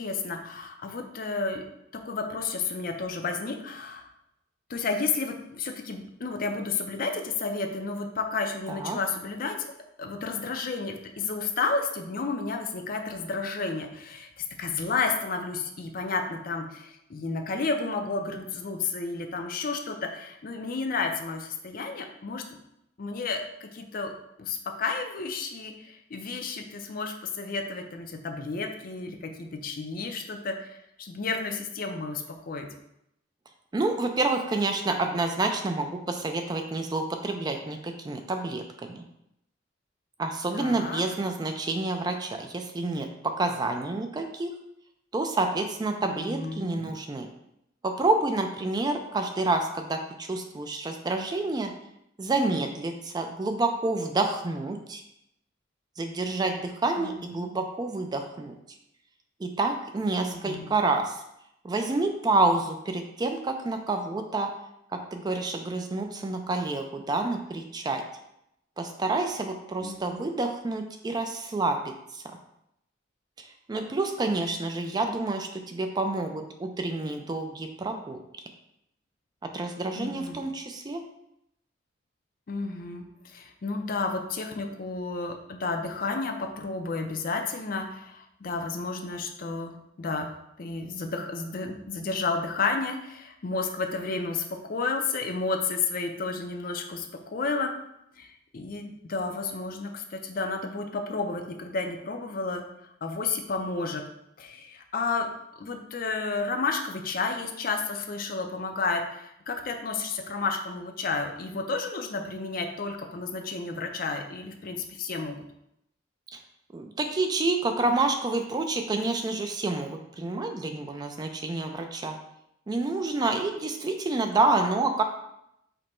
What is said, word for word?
Интересно. А вот э, такой вопрос сейчас у меня тоже возник. То есть, а если вот все-таки, ну вот я буду соблюдать эти советы, но вот пока еще не начала Так. соблюдать, вот раздражение, вот из-за усталости днем у меня возникает раздражение. То есть такая злая становлюсь, и понятно, там и на коллегу могу огрызнуться, или там еще что-то. Ну и мне не нравится мое состояние. Может, мне какие-то успокаивающие вещи ты сможешь посоветовать, там, эти таблетки или какие-то чаи, что-то, чтобы нервную систему мою успокоить. Ну, во-первых, конечно, однозначно могу посоветовать не злоупотреблять никакими таблетками. Особенно без Так, назначения врача. Если нет показаний никаких, то, соответственно, таблетки не м, нужны. Попробуй, например, каждый раз, когда ты чувствуешь раздражение, замедлиться, глубоко вдохнуть, задержать дыхание и глубоко выдохнуть. И так несколько мгм. раз. Возьми паузу перед тем, как на кого-то, как ты говоришь, огрызнуться на коллегу, да, накричать. Постарайся вот просто выдохнуть и расслабиться. Ну и плюс, конечно же, я думаю, что тебе помогут утренние долгие прогулки. От раздражения в том Мгм. числе. Мгм. Ну да, вот технику, да, дыхания попробуй обязательно. Да, возможно, что, да, ты задых- сд- задержал дыхание, мозг в это время успокоился, эмоции свои тоже немножечко успокоила. И да, возможно, кстати, да, надо будет попробовать, никогда не пробовала, авось и поможет. А вот э, ромашковый чай, я часто слышала, помогает. Как ты относишься к ромашковому чаю? Его тоже нужно применять только по назначению врача или, в принципе, все могут? М, Такие чаи, как ромашковый и прочие, конечно же, все могут принимать для него назначение врача. Не нужно. И действительно, да, оно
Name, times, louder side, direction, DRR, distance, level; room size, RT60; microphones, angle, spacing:
voice 1, 0.0-1.6 1.9-4.1 4.7-9.7 10.0-22.4 23.0-24.1 24.4-32.7 40.5-41.0 46.0-46.9 57.0-57.5 60.2-60.7 69.8-70.2 80.0-80.4 82.5-90.3 90.6-97.7 98.2-104.0 104.4-105.3 105.6-115.4, left 4 dB, 50° left, 5 dB, 0.5 m, -32 dB
voice 2, 33.7-38.6 38.9-39.0 40.2-44.5 45.1-47.3 47.8-51.7 52.2-55.0 56.0-58.5 59.4-61.2 61.6-64.5 64.9-68.0 68.8-72.2 73.4-78.2 79.5-81.0 116.3-116.4 116.7-122.2 122.7-125.0, right 2 dB, 20° right, 4 dB, 0.3 m, -28 dB
5.1 x 2.1 x 4.3 m, 0.79 s
head